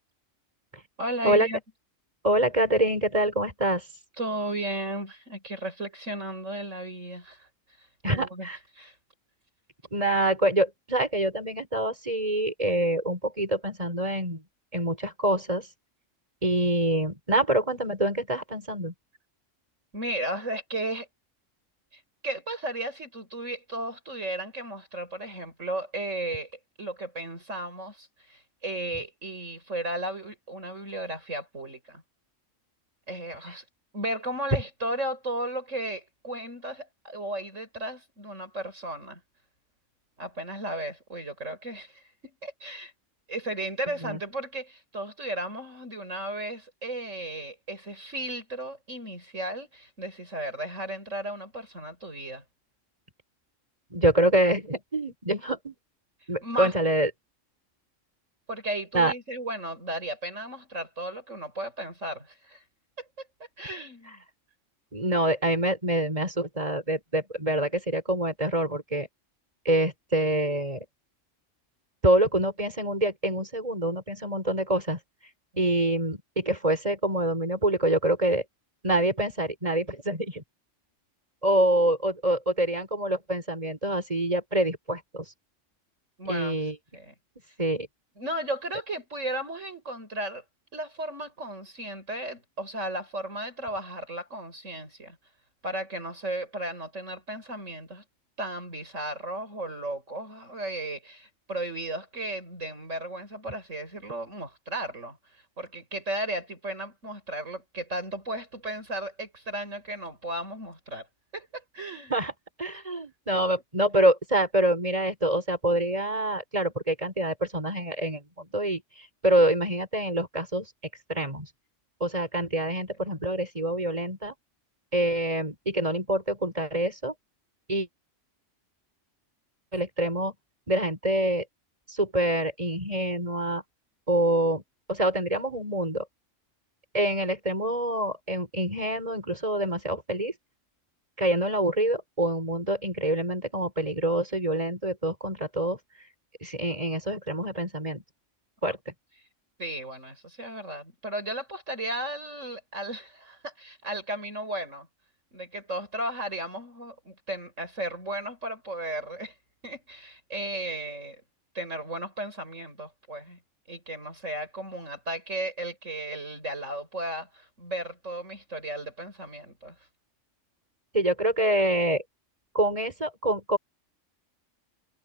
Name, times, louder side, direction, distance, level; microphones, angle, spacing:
voice 1, 1.0-1.6 4.2-7.5 7.8-8.5 8.7-9.0 19.9-21.1 21.9-26.5 26.8-32.0 33.1-33.6 33.9-39.2 40.2-42.9 43.3-52.4 56.4-56.7 58.5-62.6 63.0-63.1 63.6-64.2 86.2-86.6 86.9-87.1 88.2-90.4 90.7-95.2 95.6-98.0 98.4-105.2 105.6-111.1 111.3-112.1 123.0-123.2 149.6-154.9 155.3-159.3 159.6-161.2 161.5-163.4 163.7-169.8, right 1 dB, 75° right, 7.2 m, -35 dB
voice 2, 2.2-3.8 8.0-8.6 9.9-14.4 14.7-15.7 16.4-18.9 44.0-44.2 53.9-55.7 56.3-57.1 58.9-59.1 64.9-69.1 69.6-70.8 72.0-75.0 75.6-78.4 78.8-80.4 81.4-85.3 86.3-86.8 87.6-87.9 112.1-112.3 112.6-120.7 121.1-121.5 122.0-124.3 124.9-127.1 127.7-127.9 129.7-130.3 130.7-131.4 131.9-133.6 134.1-134.6 134.9-136.1 136.9-140.3 141.2-145.8 146.4-148.0 148.6-148.9 170.9-172.0 172.5-173.6, right 1 dB, 30° right, 6.4 m, -26 dB
omnidirectional pair, 1.3 m